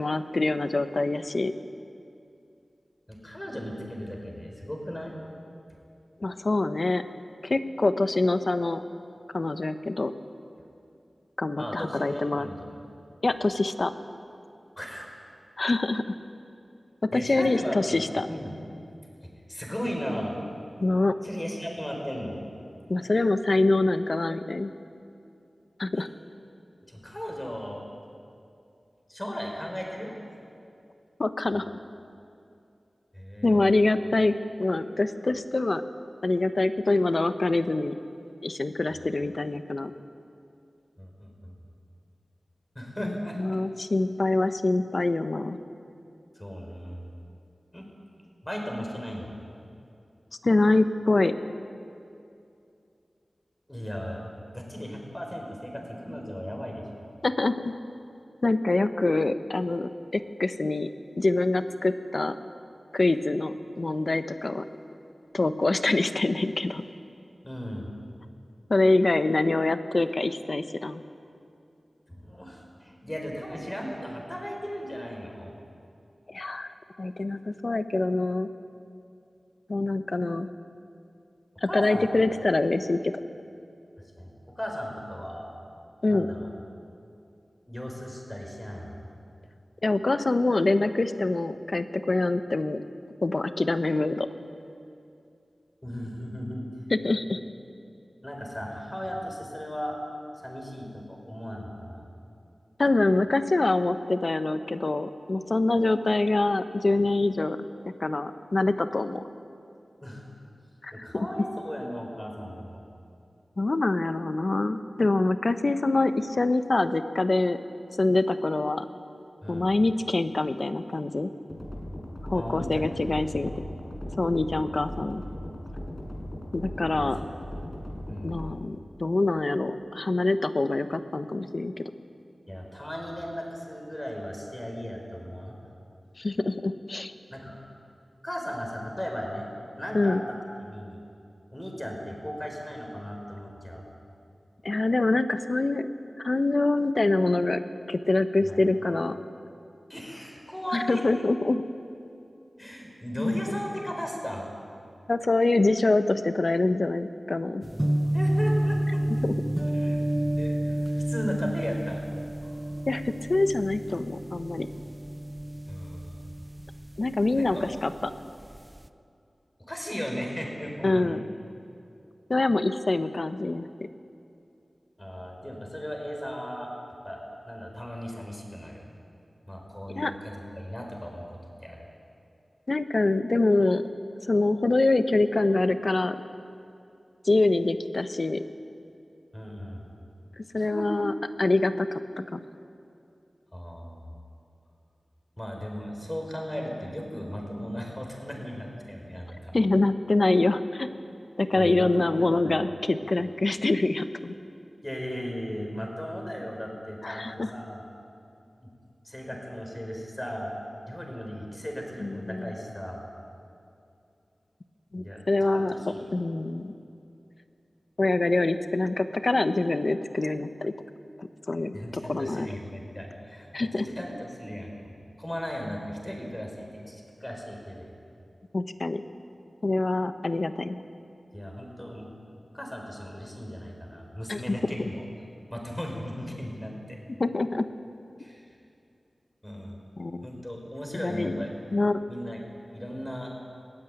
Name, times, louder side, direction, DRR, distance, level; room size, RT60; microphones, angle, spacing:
voice 1, 0.0-1.5 6.2-7.0 7.4-8.8 9.3-10.1 11.4-12.5 13.2-13.9 15.6-16.0 17.0-18.3 20.8-21.1 22.9-24.7 25.8-26.1 31.2-31.7 33.4-34.3 34.6-35.8 36.2-37.9 38.4-39.9 43.0-45.6 50.4-51.3 57.2-57.7 58.4-60.9 61.2-62.4 62.9-64.6 65.3-66.8 68.7-71.0 76.3-78.5 79.7-80.5 81.6-83.1 86.0-86.3 89.8-92.8 93.2-94.3 96.9-97.4 102.8-107.6 108.0-109.2 110.8-111.3 113.6-117.6 118.0-118.9 119.5-121.3 122.3-123.5 124.2-125.2 126.5-127.2 128.2-131.8 136.2-137.1 139.9-140.2 144.6-145.9 146.2-147.6 147.9-149.2 150.7-151.6 153.2-153.3 155.1-157.6 159.2-159.4 162.9-164.7 167.0-168.1 170.8-171.2 172.3-173.7 179.9-180.1 182.7-183.8 184.2-186.2 187.2-188.4 190.4-191.1 191.4-192.0 192.3-192.4 199.5-200.9 201.4-204.3 207.0-207.5 212.0-212.5 214.9-215.7 216.1-216.7 218.0-220.7 221.2-221.8 222.1-222.5 223.5-223.8 228.5-229.0 229.6-230.8 234.3-234.6 237.2-237.7 240.0-240.3 241.0-241.4 241.7-242.0, left 2 dB, 55° left, 10 dB, 1.0 m, -25 dB
voice 2, 3.1-5.2 11.6-12.7 14.8-15.1 17.1-18.5 19.5-20.3 21.2-22.5 26.0-26.1 26.9-27.9 29.1-30.1 33.1-33.7 38.9-39.1 41.0-41.5 42.8-43.4 46.4-47.0 47.7-47.9 48.4-49.3 53.7-54.2 54.5-57.0 67.4-67.9 72.1-75.5 81.7-82.1 84.2-85.5 86.1-86.5 87.7-89.0 95.8-96.6 98.2-100.0 100.4-102.1 110.0-110.3 110.9-112.8 119.4-119.7 122.3-122.9 123.2-123.5 127.0-127.1 128.1-128.4 132.5-135.6 137.3-137.5 138.2-139.5 139.8-140.4 140.7-141.0 141.5-143.8 148.4-148.6 149.9-151.2 152.6-154.5 158.1-159.0 159.7-160.0 160.4-162.1 165.7-166.2 167.3-167.7 169.6-171.2 175.0-176.7 177.0-177.2 177.5-178.9 179.5-181.9 189.3-189.9 190.6-191.1 193.5-194.1 195.4-199.5 201.5-202.7 204.8-207.8 208.6-208.7 209.0-210.6 210.8-213.0 214.9-216.1 221.7-227.9 231.3-232.1 232.5-235.0 235.5-237.0 238.2-238.4 239.4-239.8 240.2-241.5 242.1-242.4 242.7-243.4, equal, 15° left, 1 dB, 5.3 m, -36 dB
sound 1, 121.5-128.5, left 1 dB, 35° left, 4.5 m, -38 dB
sound 2, 157.6-167.7 168.0-168.8, right 1 dB, 15° right, 0.7 m, -29 dB
21.0 x 16.0 x 9.3 m, 2.5 s
wide cardioid pair, 60°, 0 cm